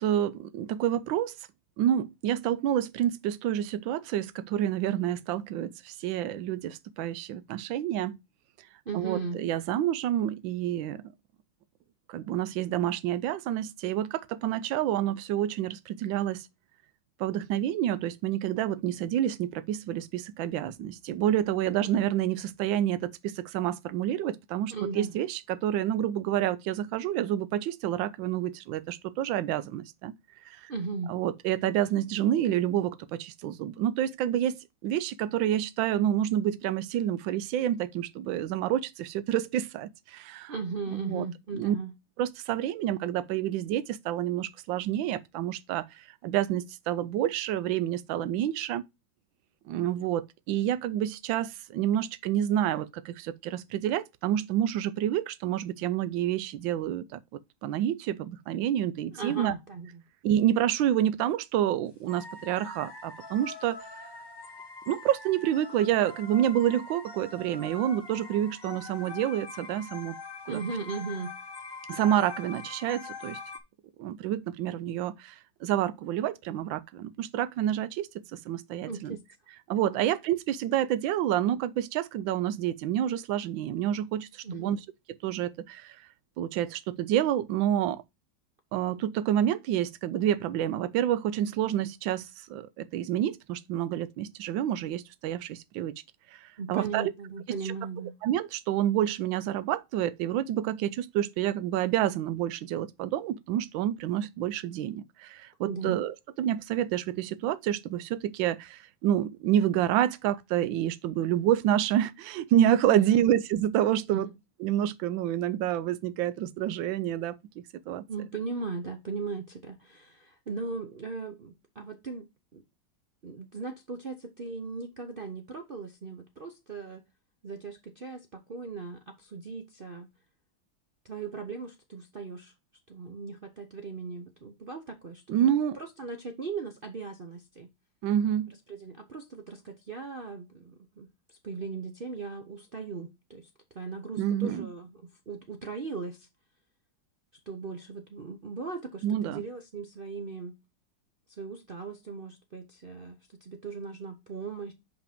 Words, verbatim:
Э, такой вопрос. Ну, я столкнулась, в принципе, с той же ситуацией, с которой, наверное, сталкиваются все люди, вступающие в отношения. Вот, Мгм. я замужем, и как бы у нас есть домашние обязанности. И вот как-то поначалу оно все очень распределялось по вдохновению. То есть мы никогда вот не садились, не прописывали список обязанностей. Более того, я даже, наверное, не в состоянии этот список сама сформулировать, потому что вот М-да. есть вещи, которые, ну, грубо говоря, вот я захожу, я зубы почистила, раковину вытерла. Это что, тоже обязанность, да? Мгм. Вот, и это обязанность жены или любого, кто почистил зубы. Ну, то есть, как бы есть вещи, которые я считаю, ну, нужно быть прямо сильным фарисеем таким, чтобы заморочиться и все это расписать. Мгм, Вот. мгм. Да. М, просто со временем, когда появились дети, стало немножко сложнее, потому что обязанностей стало больше, времени стало меньше. М, вот. И я как бы сейчас немножечко не знаю, вот как их все таки распределять, потому что муж уже привык, что, может быть, я многие вещи делаю так вот по наитию, по вдохновению, Ага, интуитивно. так, да. И не прошу его не потому, что у нас патриархат, а потому что, ну, просто не привыкла. Я как бы мне было легко какое-то время, и он вот тоже привык, что оно само делается, да, само куда-то Мгм, мгм. сама раковина очищается. То есть он привык, например, в нее заварку выливать прямо в раковину, потому что раковина же очистится самостоятельно. Естественно. Вот, а я, в принципе, всегда это делала, но как бы сейчас, когда у нас дети, мне уже сложнее. Мне уже хочется, чтобы он Мгм. все таки тоже это, получается, что-то делал, но А, тут такой момент есть, как бы две проблемы. Во-первых, очень сложно сейчас, э, это изменить, потому что много лет вместе живем, уже есть устоявшиеся привычки. А во-вторых, Понятно, как да, бы есть еще понимаю, такой да. момент, что он больше меня зарабатывает, и вроде бы как я чувствую, что я как бы обязана больше делать по дому, потому что он приносит больше денег. Вот, Да. э, что ты мне посоветуешь в этой ситуации, чтобы все таки ну, не выгорать как-то и чтобы любовь наша не охладилась из-за того, что вот немножко, ну, иногда возникает раздражение, да, в таких М, ситуациях? понимаю, да, понимаю тебя. Но, э, а вот ты, м, значит, получается, ты никогда не пробовала с ним вот просто за чашкой чая спокойно обсудить, а, твою проблему, что ты устаешь, что не хватает времени. Вот бывало такое, что вот Ну, просто начать не именно с обязанностей мгм. распределения, а просто вот рассказать: "Я, м, с появлением детей я устаю". То есть твоя нагрузка тоже Мгм. в ут утроилась. Что больше вот, м, бывало такое, что Ну ты да. делилась с ним своими своей усталостью, может быть, э, что тебе тоже нужна помощь?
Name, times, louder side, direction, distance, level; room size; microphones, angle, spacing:
voice 1, 0.0-1.3 1.8-8.2 8.9-11.0 12.1-16.5 17.2-30.1 30.6-30.7 31.1-40.5 40.9-41.2 41.6-41.8 42.2-45.9 46.2-48.8 49.7-50.2 50.5-57.2 57.6-59.5 60.2-63.9 64.9-70.1 70.5-70.6 71.9-73.4 74.0-75.3 75.6-79.2 79.7-84.8 85.2-86.0 86.4-88.0 88.7-95.9 96.7-97.1 97.6-97.7 98.2-114.3 114.6-118.0 135.3-135.8 138.0-138.5 144.2-144.7 149.0-149.4, right 11 dB, 80° right, 1.4 m, -28 dB
voice 2, 8.9-9.4 21.8-22.1 24.7-25.2 30.7-31.2 40.5-41.9 59.1-60.0 70.5-71.4 78.8-79.2 79.9-80.0 84.4-84.8 96.6-98.2 105.6-106.0 112.9-113.2 114.1-114.3 118.1-122.3 122.5-122.6 123.2-127.0 127.4-130.1 131.0-132.5 132.9-135.5 135.7-137.7 138.5-143.5 143.7-146.3 147.5-150.5 151.3-154.7, right 4 dB, 65° right, 0.5 m, -38 dB
sound 1, 62.1-73.6, left 3 dB, 25° left, 0.6 m, -43 dB
5.3 x 5.1 x 5.0 m
omnidirectional pair, 2.1 m